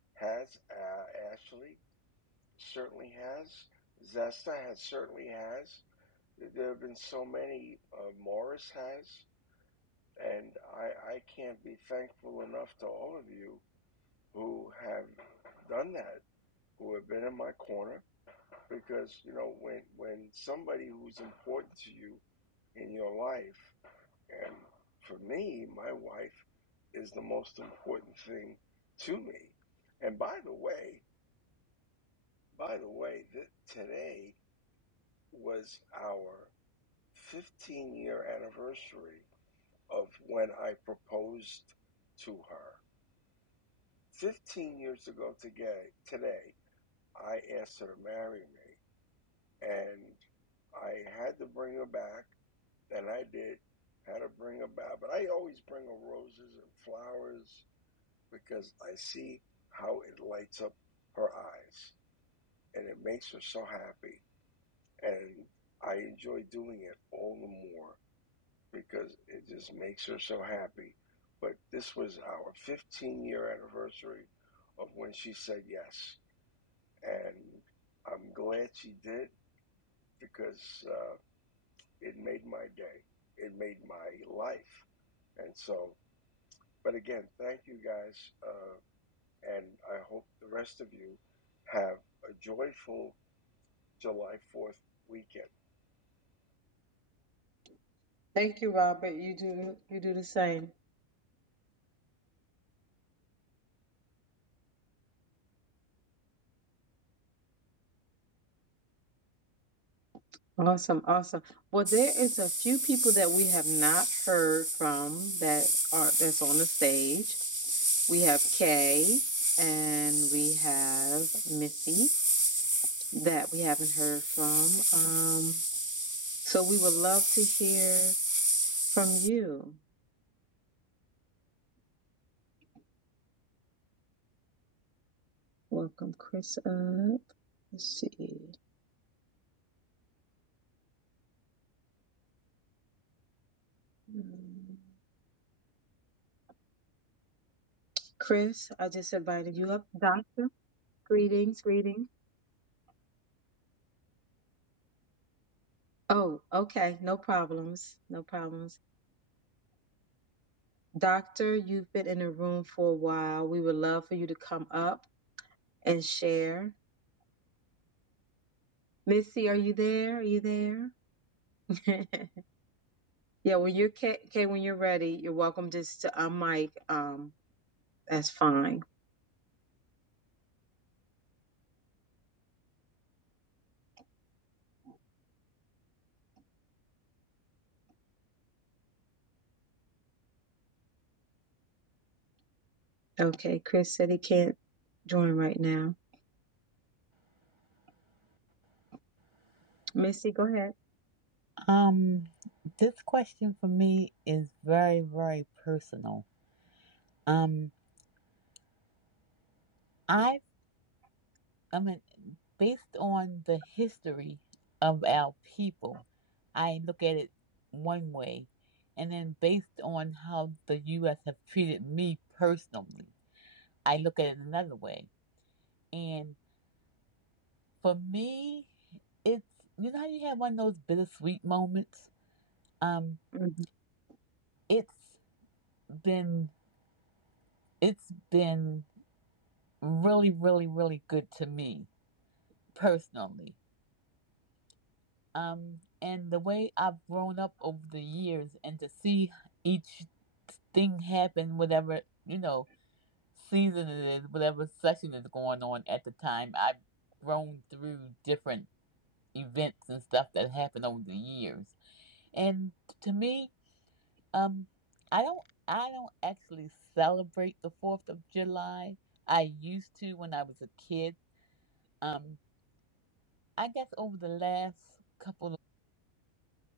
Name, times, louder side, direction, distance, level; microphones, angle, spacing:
voice 1, 0.2-1.8 2.6-3.7 4.0-5.8 6.4-9.2 10.2-13.6 14.3-16.2 16.8-22.2 22.7-24.7 25.0-26.4 26.9-28.6 29.0-29.5 30.0-31.0 32.5-34.3 35.3-36.5 37.2-39.2 39.9-41.6 42.2-42.8 44.1-46.5 47.1-48.7 49.6-50.2 50.7-52.2 52.9-53.6 54.0-57.6 58.3-59.4 59.7-60.7 61.1-61.9 62.7-64.2 65.0-65.5 65.8-68.0 68.7-70.9 71.4-74.3 74.8-76.2 77.0-77.6 78.0-79.3 80.2-81.2 82.0-83.0 83.4-84.8 85.4-85.9 86.8-88.8 89.4-91.2 91.7-93.1 94.0-94.8 95.1-95.5, left 3 dB, 55° left, 4.9 m, -41 dB
voice 2, 98.3-100.7 110.6-117.4 118.1-119.2 119.6-122.1 123.1-125.6 126.4-128.1 128.9-129.8 135.7-137.2 137.7-138.5 144.1-144.8 148.0-150.5 151.1-152.1 156.1-158.7 160.9-165.0 165.8-166.7 169.1-170.9 171.7-172.3 173.4-177.3 178.1-178.8 193.2-194.5 195.1-195.9 199.9-200.7 233.3-233.7, right 3 dB, 65° right, 2.8 m, -31 dB
sound 1, 111.9-129.3, right 1 dB, 10° right, 2.1 m, -29 dB
voice 3, 201.6-202.3 202.8-206.2 207.3-207.7 210.1-210.4 211.7-214.4 214.8-216.0 216.5-217.3 217.7-218.4 219.0-223.0 223.4-225.0 225.9-226.3 227.8-228.6 229.2-229.4 229.8-231.8 232.8-233.2 234.7-234.8 235.9-236.5 237.8-238.8 239.8-241.8 242.8-243.5 245.3-250.1 250.7-252.6 253.4-256.8 257.2-258.7 259.3-262.7 263.0-263.5 264.3-264.6 265.1-265.4 265.7-266.7 267.0-267.5 267.8-269.0 269.3-271.1 272.0-272.4 273.6-274.7 275.2-275.6, right 4 dB, 30° right, 0.6 m, -31 dB
omnidirectional pair, 1.5 m